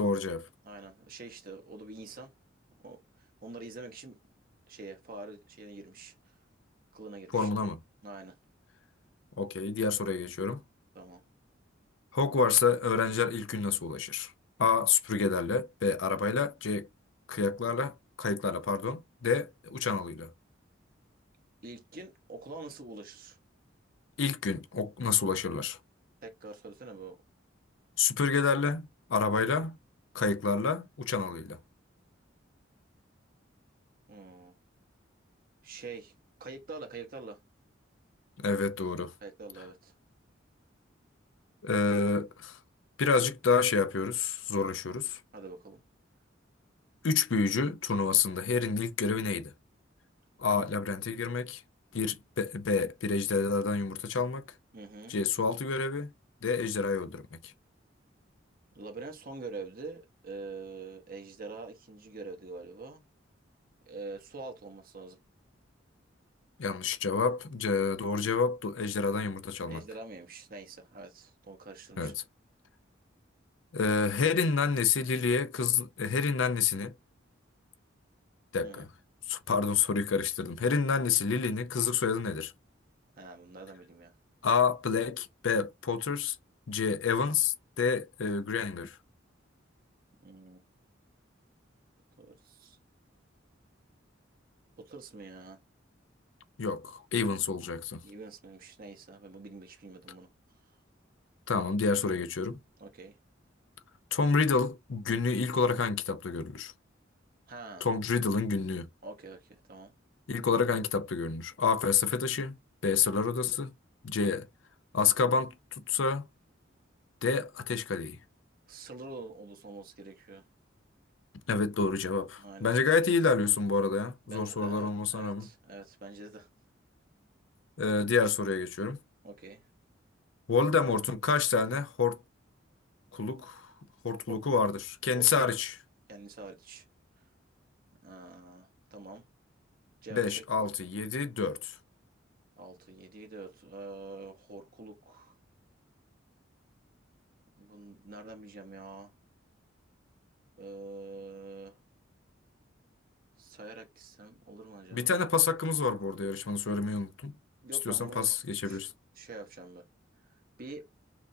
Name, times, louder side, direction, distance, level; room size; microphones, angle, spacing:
voice 1, 0.0-0.5 7.3-7.8 9.4-10.6 12.1-14.3 14.6-16.9 17.3-20.3 24.2-25.8 28.0-29.8 30.1-31.6 38.4-39.1 41.6-42.6 43.0-45.2 47.0-49.5 50.4-51.6 51.9-54.4 55.1-56.1 56.4-57.4 66.6-69.8 72.0-72.2 73.7-76.9 78.5-78.9 79.3-82.5 84.4-86.4 86.7-89.0 96.6-98.0 101.5-102.6 104.1-106.7 107.8-108.9 110.3-112.5 112.8-113.7 114.0-114.5 114.9-116.2 117.2-118.2 121.5-125.5 127.8-129.0 130.5-132.2 133.1-133.7 134.0-135.7 140.1-141.7 154.9-157.3 157.9-158.9, left 5 dB, 75° left, 0.6 m, -28 dB
voice 2, 0.6-2.3 2.8-4.2 4.7-6.1 6.9-7.5 8.0-8.4 10.9-11.2 21.6-23.4 26.2-27.2 34.1-34.6 35.6-36.1 36.4-37.4 39.2-39.9 45.3-45.8 50.6-50.9 54.7-55.2 58.7-63.0 63.9-65.2 69.7-72.1 78.6-78.9 83.2-84.1 90.2-90.6 92.2-92.8 94.8-95.6 98.0-100.3 102.8-103.2 107.5-107.9 109.0-109.9 118.7-120.4 122.4-122.7 124.3-126.5 129.2-129.6 134.1-134.4 135.1-135.4 136.1-136.8 138.0-139.2 140.0-140.4 142.6-145.3 147.6-149.1 150.6-151.8 153.4-155.1 157.6-158.4 158.6-158.9 159.1-159.8 160.6-160.9, right 3 dB, 50° right, 1.1 m, -45 dB
5.9 x 2.5 x 2.7 m
head